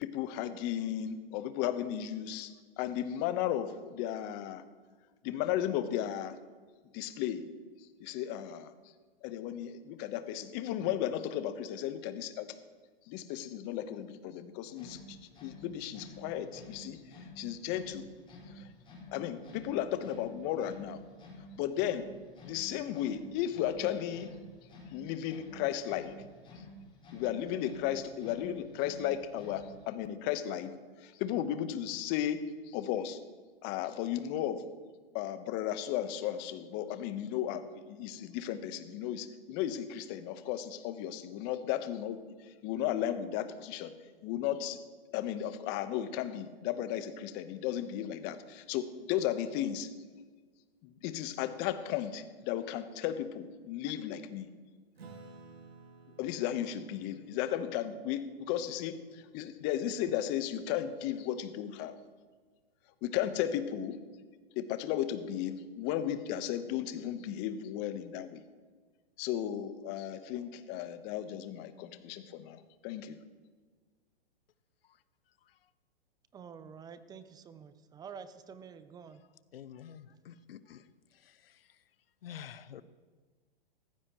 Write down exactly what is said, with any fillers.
people hugging or people having issues, and the manner of their, the mannerism of their display. You say, uh, when you look at that person, even when we are not talking about Christians, say, look at this. Uh, this person is not likely to be the problem because it's, it's, maybe she's quiet. You see, she's gentle. I mean, people are talking about moral now, but then the same way, if we actually living Christ-like, we are living a Christ, we are living a Christ-like, our, I mean, a Christ life, people will be able to say of us, uh, but you know of uh, brother so and so and so. But I mean, you know, uh, he's a different person. You know, he's you know, he's a Christian. Of course, it's obvious. He will not. That will not. He will not align with that position. He will not. I mean, of ah no, it can't be. That brother is a Christian. He doesn't behave like that. So those are the things. It is at that point that we can tell people, live like me. This is how you should behave. Is that we can we, because you see, there is this saying that says you can't give what you don't have. We can't tell people a particular way to behave when we ourselves don't even behave well in that way. So uh, I think uh, that will just be my contribution for now. Thank you. All right, thank you so much. All right, Sister Mary, go on. Amen.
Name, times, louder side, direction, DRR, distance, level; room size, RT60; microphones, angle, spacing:
voice 1, 0.0-4.6 5.2-6.4 6.9-7.5 8.0-8.7 9.2-12.5 13.1-18.1 18.5-18.7 19.1-21.0 21.6-22.1 22.4-24.3 24.9-26.1 26.5-26.6 27.1-30.7 31.0-33.2 33.6-34.6 35.1-43.9 44.2-44.8 45.1-49.9 50.8-54.5 56.2-62.0 63.0-64.0 64.6-68.4 69.2-73.2, left 11 dB, 35° left, 11 dB, 1.1 m, -35 dB
sound 1, 14.7-29.9, left 1 dB, 15° left, 4.7 m, -51 dB
Acoustic guitar / Strum, 55.0-59.8, right 3 dB, 85° right, 1.9 m, -56 dB
voice 2, 76.3-79.2 80.1-80.2, right 6 dB, 15° right, 13 dB, 0.5 m, -48 dB
voice 3, 79.5-80.8 81.2-81.6 82.2-82.8, left 9 dB, 70° left, 15 dB, 0.8 m, -48 dB
19.0 x 15.0 x 3.1 m, 1.4 s
hypercardioid pair, 120°, 30 cm